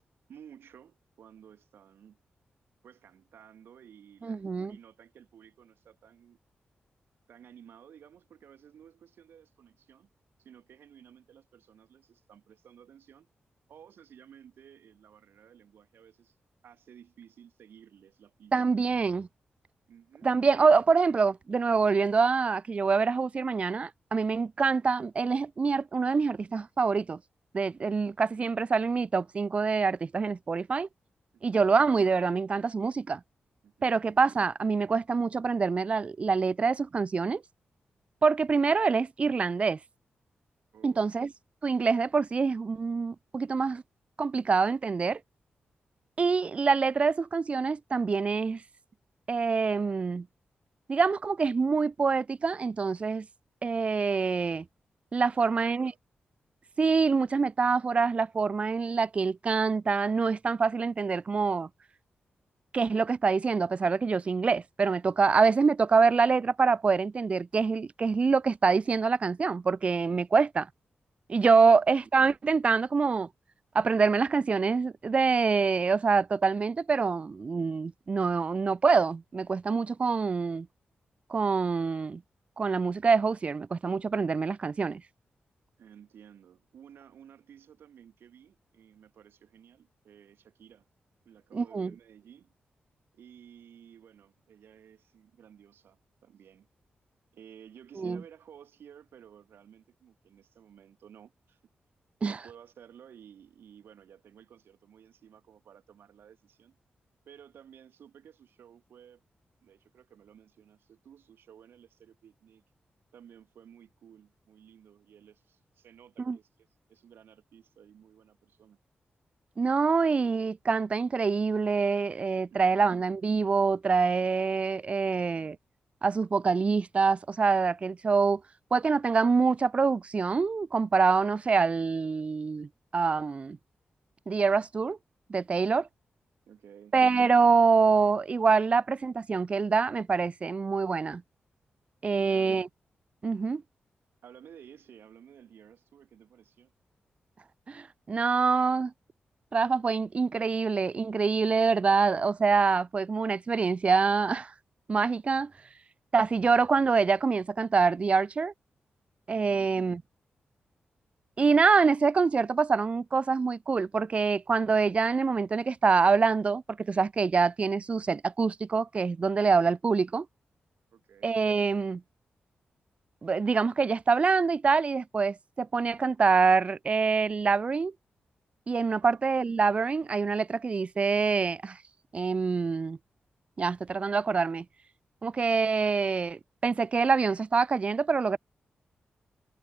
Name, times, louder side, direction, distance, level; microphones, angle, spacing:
voice 1, 0.3-2.2 2.8-6.4 7.3-10.1 10.4-13.3 13.7-16.4 16.6-18.5 19.9-20.3 27.9-28.1 31.3-31.6 33.6-34.0 40.7-41.1 55.4-56.0 71.7-71.9 85.8-90.9 91.2-92.5 93.1-96.7 97.3-101.6 102.2-106.8 107.2-109.2 109.6-112.6 113.1-118.8 136.5-137.0 142.0-142.6 144.2-146.7 170.9-171.3 178.9-179.2, right 9 dB, 90° right, 7.5 m, -54 dB
voice 2, 4.2-4.7 18.5-19.3 20.2-27.2 27.5-30.9 31.4-33.2 33.8-37.4 38.2-39.8 40.8-41.3 41.6-43.8 44.2-45.2 46.2-48.6 49.3-50.3 50.9-53.3 53.6-54.6 55.1-55.9 56.8-61.7 62.7-70.7 71.3-73.3 73.7-80.7 81.3-82.2 82.6-85.0 91.5-91.9 98.0-98.2 102.2-102.4 116.3-116.4 119.6-125.6 126.0-128.4 128.7-133.6 134.3-135.0 135.3-135.8 136.9-141.2 142.0-142.7 143.2-143.6 147.7-148.9 149.5-154.5 154.9-155.5 156.1-158.5 159.3-160.0 161.4-170.3 171.2-172.0 173.2-177.9 178.7-181.8 182.1-183.0 183.6-184.6 185.2-188.4, right 5 dB, 35° right, 0.3 m, -25 dB
wide cardioid pair, 110°, 4 cm